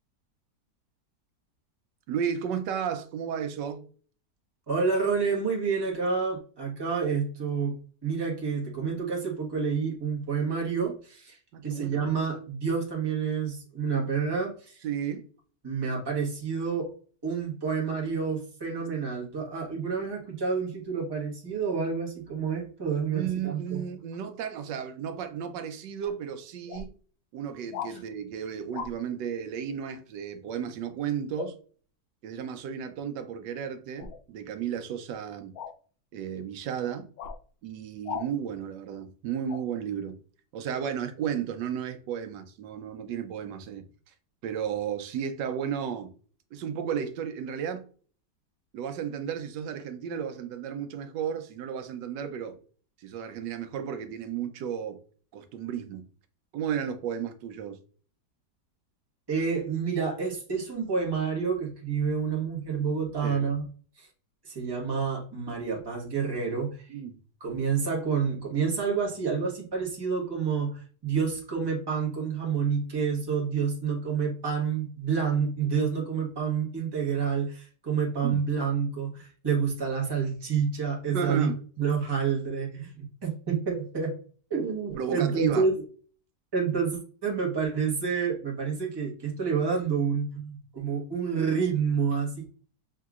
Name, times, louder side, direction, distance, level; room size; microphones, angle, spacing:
voice 1, 2.1-3.8 11.5-12.0 14.8-15.2 23.1-26.9 27.3-31.6 32.2-35.5 36.1-37.1 37.6-40.2 40.5-43.9 44.4-46.1 46.5-47.8 48.7-52.6 53.0-55.0 55.3-56.0 56.5-57.8 63.2-63.4 66.9-67.2 78.2-78.4 81.1-81.5 85.0-85.6, right 8 dB, 85° right, 1.3 m, -33 dB
voice 2, 4.7-14.8 15.6-16.9 17.2-23.8 27.9-28.0 59.3-63.6 64.0-64.1 64.4-66.9 67.4-81.5 81.8-84.2 84.5-85.8 86.5-92.5, right 6 dB, 15° right, 1.0 m, -29 dB
sound 1, 26.0-26.1 26.7-26.9 27.7-27.9 28.7-28.9 31.4-31.6 34.0-34.2 35.5-35.8 37.2-37.4 38.1-38.3 39.5-39.6, left 7 dB, 70° left, 0.9 m, -37 dB
6.0 x 2.8 x 2.4 m
omnidirectional pair, 1.8 m